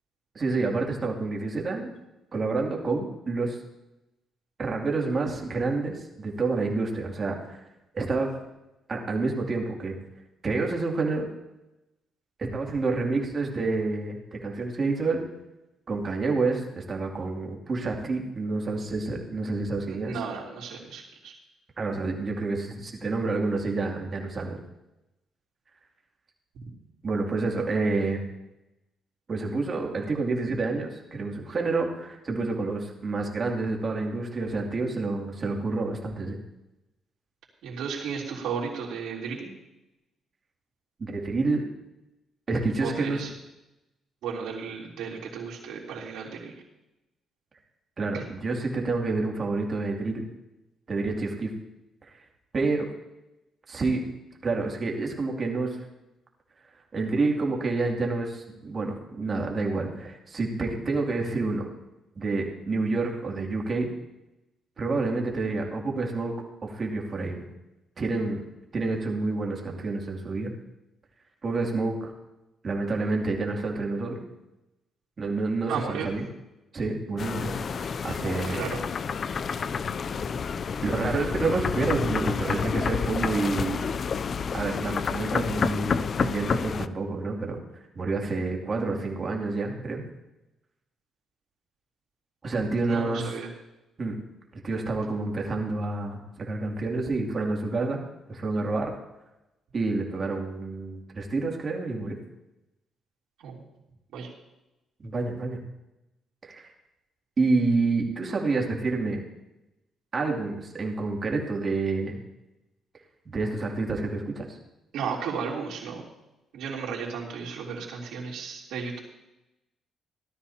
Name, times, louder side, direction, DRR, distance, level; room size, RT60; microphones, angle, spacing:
voice 1, 0.3-1.9 2.3-3.6 4.6-7.6 7.9-8.4 8.9-10.0 10.4-11.3 12.4-15.2 15.9-20.1 21.8-24.6 27.0-28.2 29.3-36.4 41.0-41.6 42.5-43.3 48.0-50.2 50.9-51.5 52.0-52.1 52.5-52.9 53.7-54.0 54.4-55.8 56.9-61.7 62.2-63.9 64.8-66.3 66.6-67.4 68.0-68.4 68.7-70.5 71.4-72.1 72.6-74.3 75.2-76.2 76.7-78.6 80.8-83.9 84.5-87.6 87.9-90.0 92.4-93.3 94.0-94.1 94.6-98.0 98.3-98.9 99.7-102.2 105.0-105.6 106.4-106.7 107.4-109.2 110.1-112.2 113.3-114.6, right 3 dB, 40° right, 0 dB, 2.7 m, -28 dB
voice 2, 19.9-21.3 37.6-39.5 42.8-43.3 44.2-46.5 48.1-48.2 75.7-76.1 78.4-78.8 92.9-93.5 103.4-103.6 104.1-104.3 114.9-116.1 116.5-119.0, right 6 dB, 80° right, -3 dB, 3.3 m, -34 dB
sound 1, 77.2-86.9, left 6 dB, 50° left, 0.4 m, -29 dB
17.0 x 13.0 x 2.9 m, 0.95 s
cardioid pair, 90°, 0 cm